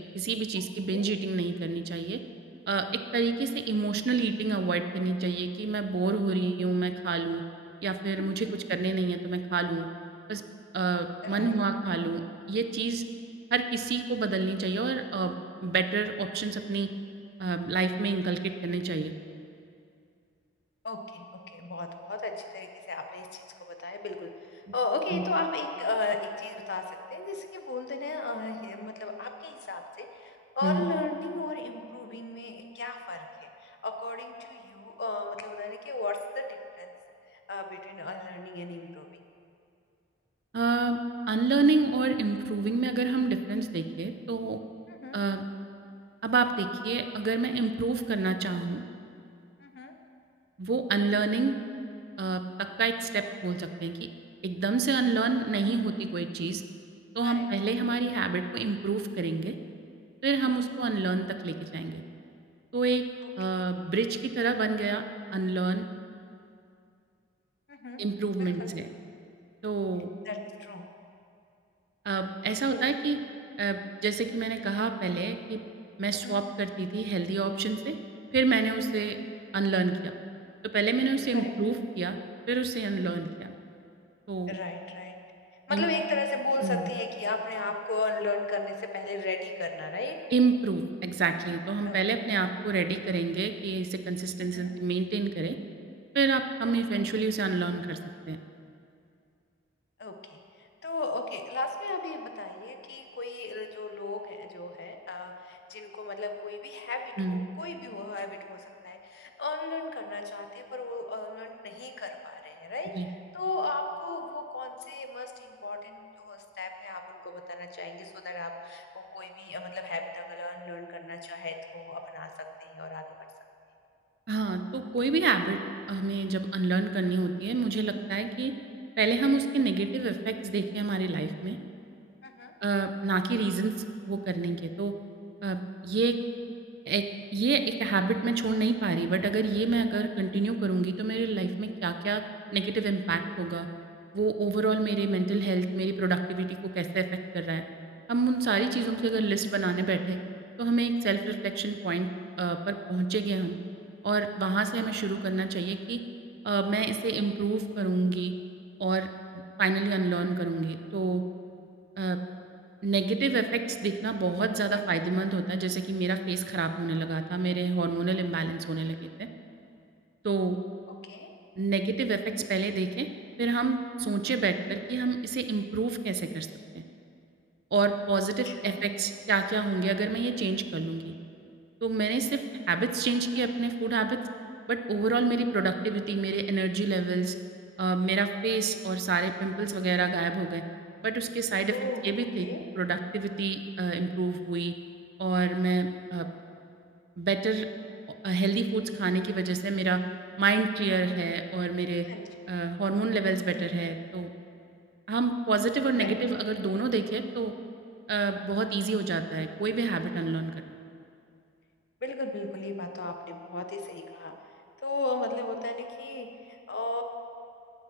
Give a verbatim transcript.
किसी भी चीज़ की बिंज ईटिंग नहीं करनी चाहिए। अ, एक तरीके से इमोशनल ईटिंग अवॉइड करनी चाहिए कि मैं बोर हो रही हूँ, मैं खा लूँ या फिर मुझे कुछ करने नहीं है तो मैं खा लूँ। बस अ, मन हुआ खा लूँ। ये चीज़ हर किसी को बदलनी चाहिए और अ, बेटर ऑप्शंस अपनी अ, लाइफ में इनकलकेट करने चाहिए। Okay, okay. बहुत, बहुत अच्छी तरीके से आपने इस चीज़ को बताया, बिल्कुल। अ, ओके, तो आप एक अ, एक चीज़ बता सकते हैं जैसे कि बोलते हैं ना, अ, ये मतलब आपके हिसाब से और हुँ। लर्निंग और इम्प्रूविंग में क्या फ़र्क है? अकॉर्डिंग टू यू, अ, मतलब होता है ना कि what's the difference a, between a, learning and improving? A, unlearning और इम्प्रूविंग में अगर हम डिफरेंस देखें तो हुँ, हुँ। अ, अब आप देखिए अगर मैं इम्प्रूव करना चाहूँ, हुँ, हुँ। वो अनलर्निंग अ, तक का एक स्टेप बोल सकते हैं कि एकदम से अनलर्न नहीं होती कोई चीज़, तो हम करेक्ट। पहले हमारी हैबिट को इम्प्रूव करेंगे, फिर हम उसको अनलर्न तक लेके जाएँगे। तो एक अ, ओके। ब्रिज की तरह बन गया अनलर्न हुँ, हुँ। इम्प्रूवमेंट बिल्कुल, से। तो दैट्स ट्रू। अ, ऐसा होता है कि अ, जैसे कि मैंने कहा पहले कि मैं हुँ, हुँ। स्वैप करती थी हेल्दी ऑप्शन से, फिर मैंने उसे अनलर्न किया। तो पहले मैंने उसे करेक्ट। इम्प्रूव किया, फिर उसे अनलर्न किया। तो राइट, राइट। इन मतलब एक तरह से बोल हुँ, सकते हैं कि अपने आप को अनलर्न करने से पहले रेडी करना, राइट? इम्प्रूव एग्ज़ैक्टली तो हम पहले ओके। अपने आप को रेडी करेंगे कि इसे हुँ, हुँ। कंसिस्टेंसी मेंटेन करें, फिर आप हम इवेंचुअली उसे अनलर्न कर सकते हैं। ओके। तो ओके, लास्ट में आप ये बताइए कि कोई अ, जो लोग हैं जो है, अ, जिनको मतलब कोई भी हैबिट हुँ, हो, कोई भी हो, हैबिट हो सकता है, अनलर्न करना चाहते हैं पर वो अनलर्न नहीं कर पा रहे हैं, राइट? जी। तो आपको वो कौन से मस्ट इम्पॉर्टेंट जो स्टेप है आप उनको बताना चाहेंगे सो दैट आप वो कोई भी अ, मतलब हैबिट अगर अनलर्न करना चाहे तो अपना सकते हैं और आगे बढ़ सकते हैं? हाँ, तो कोई भी हैबिट हमें जब अनलर्न करनी होती है, मुझे लगता है कि पहले हम उसके नेगेटिव इफ़ेक्ट्स देखें हमारी लाइफ़ में हम्म। अ, ना कि रीज़न्स वो करने के। तो अ, ये एक ये एक हैबिट मैं छोड़ नहीं पा रही बट अगर ये मैं अगर कंटिन्यू करूँगी तो मेरी लाइफ़ में क्या-क्या नेगेटिव इम्पैक्ट होगा, वो ओवरऑल मेरे मेंटल हेल्थ, मेरी प्रोडक्टिविटी को कैसे अफ़ेक्ट कर रहा है। हम उन सारी चीज़ों की अगर लिस्ट बनाने बैठे, तो हमें एक सेल्फ रिफ्लेक्शन पॉइंट अ, पर पहुँचेंगे हम और वहाँ से हमें शुरू करना चाहिए कि अ, मैं इसे इम्प्रूव करूँगी और फाइनली अनलर्न करूँगी। तो अ नेगेटिव इफ़ेक्ट्स दिखना बहुत ज़्यादा फ़ायदेमंद होता है, जैसे कि मेरा फेस ख़राब होने लगा था, मेरे हार्मोनल इम्बैलेंस होने लगे थे। तो ओके। नेगेटिव इफ़ेक्ट्स पहले देखें, फिर हम सोचें बैठकर कि हम इसे इम्प्रूव कैसे कर सकते हैं और पॉज़िटिव ट्रू। इफ़ेक्ट्स क्या-क्या होंगे अगर मैं ये चेंज कर लूँगी। तो मैंने सिर्फ़ हैबिट्स चेंज किए अपने फूड हैबिट्स, बट ओवरऑल मेरी प्रोडक्टिविटी, मेरे एनर्जी लेवल्स अ, मेरा फेस और सारे पिंपल्स वग़ैरह गायब हो गए। बट उसके साइड इफ़ेक्ट्स ओह, ये भी थे ओके। कि प्रोडक्टिविटी अ, इम्प्रूव हुई और मैं अ, बेटर अ, हेल्दी फूड्स खाने की वज़ह से मेरा माइंड क्लियर है और मेरे हाँ जी। अ, हार्मोन लेवल्स बेटर है। तो हम पॉज़िटिव और नेगेटिव राइट। अगर दोनों देखें तो अ, बहुत ईज़ी हो जाता है कोई भी हैबिट अनलर्न करना। बिल्कुल, बिल्कुल, ये बात तो आपने बहुत ही सही कहा। तो मतलब होता है ना कि अ,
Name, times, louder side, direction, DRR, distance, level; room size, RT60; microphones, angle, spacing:
voice 1, 0.0-2.2 2.7-7.4 7.8-9.9 10.3-10.4 10.7-13.0 13.5-15.3 15.6-16.9 17.4-19.1 25.1-25.2 30.6-30.8 40.5-41.0 41.3-44.6 45.1-45.4 46.2-48.8 50.6-51.5 52.2-52.4 52.8-53.9 54.4-56.6 57.2-59.5 60.2-62.0 62.7-63.0 63.4-65.0 65.3-65.9 68.0-68.9 69.6-70.1 72.1-73.2 73.6-75.6 76.0-78.0 78.3-79.2 79.5-80.1 80.7-82.2 82.5-83.5 84.3-84.5 85.7-85.9 86.6-86.9 90.3-95.6 96.1-98.0 98.3-98.4 107.2-107.4 113.0-113.1 124.3-125.6 125.9-128.5 129.0-131.6 132.6-133.7 134.1-134.9 135.4-136.2 136.9-137.0 137.3-142.2 142.5-143.7 144.1-147.1 147.3-147.6 148.1-150.2 150.6-152.1 152.4-153.6 154.0-156.0 156.4-158.3 158.8-159.1 159.6-161.2 162.0-162.2 162.8-169.3 170.2-170.6 171.6-173.1 173.4-176.5 176.7-176.8 177.7-181.1 181.8-182.4 182.7-184.2 184.7-187.3 187.8-190.6 191.0-191.7 192.0-192.5 192.8-194.7 195.2-196.3 197.2-197.7 198.2-200.0 200.4-202.1 202.5-204.3 205.1-207.5 208.1-210.7, right 4 dB, 55° right, 9 dB, 0.4 m, -28 dB
voice 2, 11.2-11.6 20.8-21.2 21.5-36.4 36.8-36.9 37.5-39.2 44.9-45.2 49.6-49.9 57.2-57.4 60.4-60.6 67.7-68.0 68.4-68.9 70.3-70.9 72.7-72.9 76.1-76.4 81.4-81.5 84.5-85.1 85.7-90.1 91.8-92.0 94.4-94.7 100.0-122.3 122.6-123.0 132.2-132.5 145.4-145.5 154.6-154.7 164.7-165.0 171.1-171.3 178.4-178.8 183.3-183.5 191.7-192.1 192.4-192.6 202.0-202.3 206.0-206.2 212.0-214.3 214.8-217.0, left 3 dB, 60° left, 6 dB, 0.7 m, -35 dB
8.1 x 7.7 x 5.8 m, 2.4 s
head